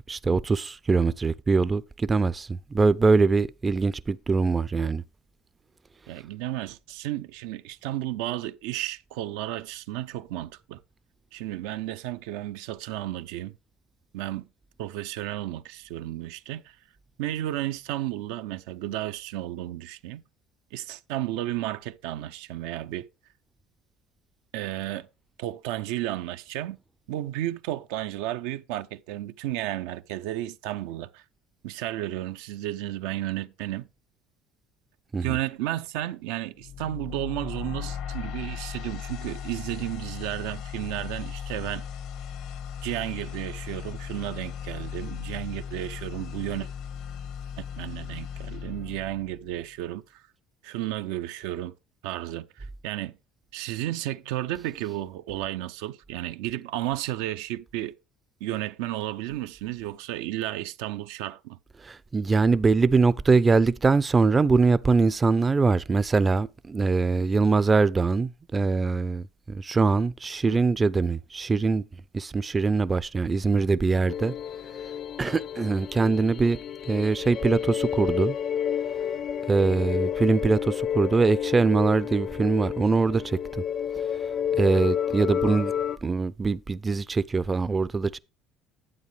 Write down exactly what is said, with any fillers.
işte otuz kilometrelik bir yolu gidemezsin. Böyle, böyle bir ilginç bir durum var yani. Ya gidemezsin. Şimdi İstanbul bazı iş kolları açısından çok mantıklı. Şimdi ben desem ki ben bir satın almacıyım. Ben profesyonel olmak istiyorum bu işte. Mecburen İstanbul'da mesela gıda üstüne olduğumu düşüneyim. İstanbul'da bir marketle anlaşacağım veya bir e, toptancıyla anlaşacağım. Bu büyük toptancılar, büyük marketlerin bütün genel merkezleri İstanbul'da. Misal veriyorum, siz dediniz ben yönetmenim. Hı hı. Yönetmezsen yani İstanbul'da olmak zorundasın gibi hissediyorum. Çünkü izlediğim dizilerden, filmlerden işte ben Cihangir'de yaşıyorum, şununla denk geldim. Cihangir'de yaşıyorum, bu yönetmenle denk geldim. Cihangir'de yaşıyorum, şununla görüşüyorum tarzı. Yani sizin sektörde peki bu olay nasıl? Yani gidip Amasya'da yaşayıp bir yönetmen olabilir misiniz? Yoksa illa İstanbul şart mı? Yani belli bir noktaya geldikten sonra bunu yapan insanlar var. Mesela e, Yılmaz Erdoğan e, şu an Şirince'de mi? Şirin, ismi Şirin'le başlayan İzmir'de bir yerde kendine bir e, şey platosu kurdu. E, film platosu kurdu ve Ekşi Elmalar diye bir film var. Onu orada çektim. E, ya da bunun bir, bir dizi çekiyor falan. Orada da ç-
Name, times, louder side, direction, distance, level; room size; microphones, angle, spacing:
voice 1, 0.1-5.0 35.1-35.4 61.8-71.8 72.1-74.3 75.2-76.6 76.9-78.4 79.5-83.6 84.6-85.7 86.0-88.2, right 4 dB, 25° right, 0.4 m, -23 dB
voice 2, 6.1-10.8 11.3-13.5 14.1-14.5 14.8-16.8 17.2-20.2 20.7-23.1 24.5-25.1 25.4-26.8 27.1-31.2 31.6-33.9 35.2-41.8 42.8-46.7 47.6-50.2 50.6-51.7 52.0-53.1 53.5-58.0 58.4-61.6 70.5-70.6, right 14 dB, 85° right, 0.5 m, -33 dB
sound 1, 36.6-49.7, left 8 dB, 75° left, 1.2 m, -37 dB
sound 2, 74.1-86.0, left 9 dB, 50° left, 0.6 m, -30 dB
9.7 x 8.3 x 3.2 m
supercardioid pair, 105°, 0 cm